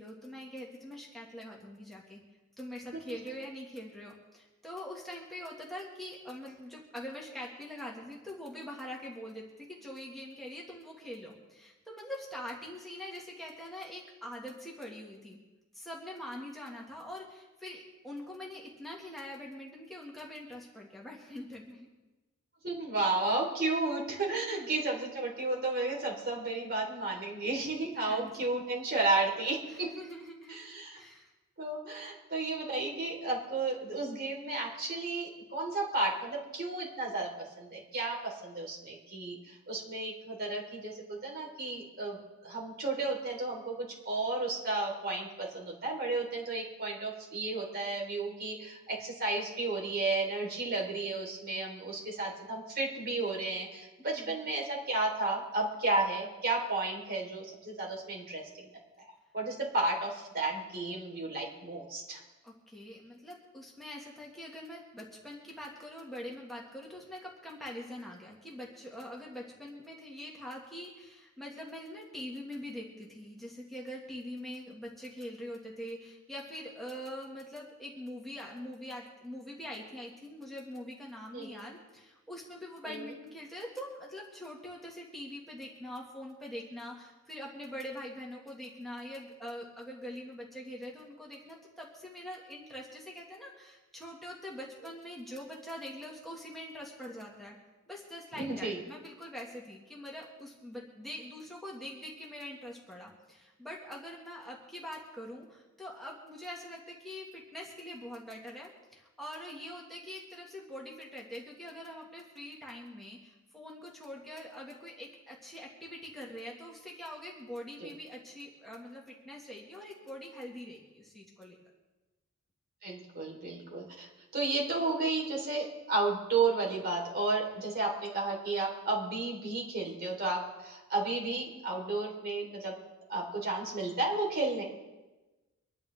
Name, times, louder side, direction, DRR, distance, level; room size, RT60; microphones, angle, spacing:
voice 1, 0.0-2.2 2.6-15.4 15.7-21.9 24.5-24.8 28.0-28.7 29.7-31.3 54.1-54.4 62.4-97.6 97.9-121.6, left 1 dB, ahead, -3 dB, 1.9 m, -44 dB
voice 2, 22.6-29.6 30.5-31.0 31.6-37.3 37.6-42.2 42.4-43.7 44.1-58.7 59.3-62.2 81.3-81.6 82.9-83.1 98.3-98.8 117.8-117.9 122.8-132.7 133.1-134.6, right 3 dB, 45° right, -1 dB, 4.0 m, -33 dB
25.0 x 11.5 x 3.6 m, 1.1 s
head